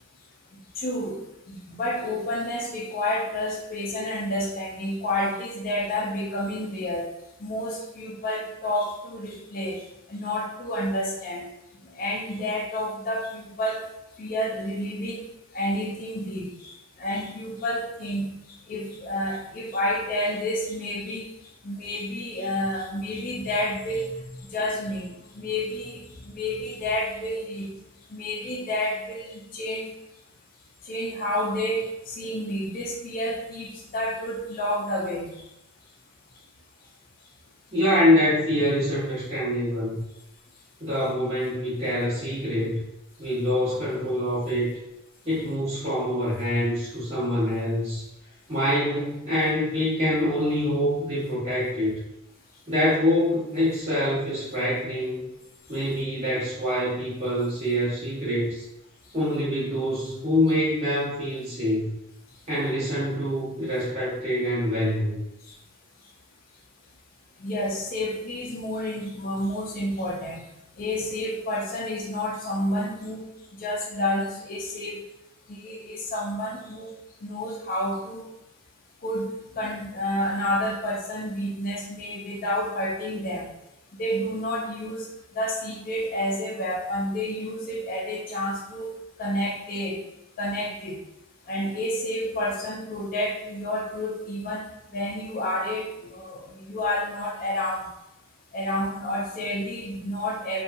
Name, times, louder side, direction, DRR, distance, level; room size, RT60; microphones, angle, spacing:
voice 1, 0.8-1.2 1.5-7.1 7.4-9.8 10.1-11.5 12.0-13.8 14.2-15.3 15.5-16.7 17.0-18.3 18.7-21.3 21.6-24.1 24.5-27.7 28.1-29.9 30.9-35.3 67.4-70.4 70.8-73.3 73.6-75.0 75.5-76.9 77.2-78.2 79.0-83.5 84.0-85.1 85.4-88.9 89.2-90.0 90.4-90.9 91.5-94.6 94.9-97.9 98.5-100.6, left 1 dB, 40° left, -2 dB, 0.4 m, -29 dB
voice 2, 37.7-40.0 40.8-42.8 43.2-44.7 45.2-48.1 48.5-52.0 52.7-55.2 55.7-58.6 59.1-61.9 62.5-65.2, left 1 dB, 30° right, -10 dB, 0.9 m, -25 dB
2.7 x 2.3 x 2.5 m, 0.88 s
head